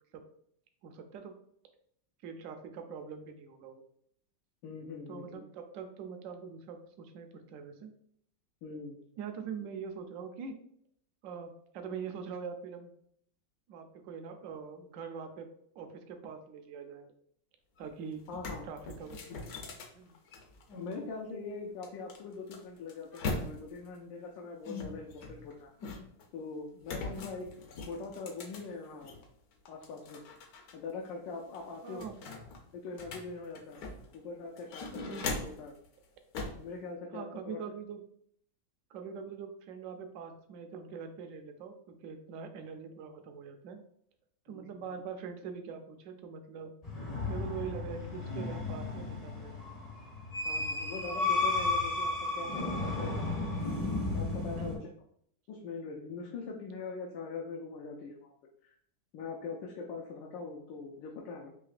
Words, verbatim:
मतलब हो सकता है, तो फिर ट्रैफिक का प्रॉब्लम भी नहीं होगा वो। हम्म हम्म तो हम्म मतलब तब तक तो मतलब हमको दूसरा सोचना ही पड़ता है वैसे। हम्म या तो फिर मैं ये सोच रहा हूँ कि अ, या तो मैं ये सोच रहा हूँ, या फिर हम वहाँ पे कोई ना अ, घर वहाँ पे ऑफिस के पास ले लिया जाए, ताकि हाँ हाँ। ट्रैफिक का मतलब मेरे ख्याल से ये काफ़ी, आपको भी दो तीन घंटे लग जाते हैं, दो तीन घंटे का समय बहुत ज़्यादा इम्पोर्टेंट होता है। तो मैं कहूँगा एक छोटा सा रूम ही लेना आस पास में, ज़्यादा खर्चा आप आप आते हो, एक तो एनर्जी नहीं हो जाता है, ऊपर से आपका ट्रांसपोर्ट होता है। मेरे ख्याल से क्या हाँ, है कभी थोड़ा। कभी तो कभी कभी तो जो फ्रेंड वहाँ पे पास में रहते हैं उनके घर पे रह लेता हूँ, क्योंकि इतना एनर्जी पूरा खत्म हो जाता है। तो मतलब बार बार फ्रेंड से भी क्या पूछे, तो मतलब मेरे को तो वही लग रहा है कि उसके यहाँ पास में लेना पड़ेगा। हाँ हाँ, वो ज़्यादा बेटर रहेगा, क्योंकि आपका क्या है, आपका पहला बजट उसमें ही रहेगी। मुश्किल से तीन हज़ार या चार हज़ार में रूम आ जाती है वहाँ पे। मैं आपके ऑफिस के पास रहता हूँ तो मुझे पता है।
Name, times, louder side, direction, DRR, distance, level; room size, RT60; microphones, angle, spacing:
voice 1, 0.8-1.3 2.2-3.8 5.1-7.9 9.2-10.6 11.2-12.9 13.7-15.5 15.8-17.1 17.8-18.2 18.7-19.4 19.9-20.1 31.8-32.2 35.0-35.4 37.1-38.0 38.9-43.8 44.5-46.7 47.3-49.7 54.6-54.8, right 6 dB, 75° right, 5 dB, 0.7 m, -43 dB
voice 2, 4.6-5.4 8.6-9.0 18.3-18.6 20.8-25.7 26.3-27.5 27.9-29.1 29.7-30.2 30.7-32.1 32.7-33.8 34.1-35.7 36.6-37.6 44.5-45.0 50.4-53.4 54.1-54.9 55.5-58.3 58.6-58.7 59.1-61.5, left 4 dB, 85° left, 0 dB, 1.3 m, -42 dB
sound 1, 17.8-17.9 18.2-20.9 21.8-23.9 24.7-26.3 26.8-29.3 29.7-30.7 31.1-31.2 31.5-34.2 34.6-35.7 36.3-36.7, left 3 dB, 65° left, 1.0 m, -41 dB
sound 2, 46.8-54.8, left 2 dB, 40° left, 0.5 m, -33 dB
4.9 x 2.8 x 2.4 m, 0.66 s
omnidirectional pair, 2.0 m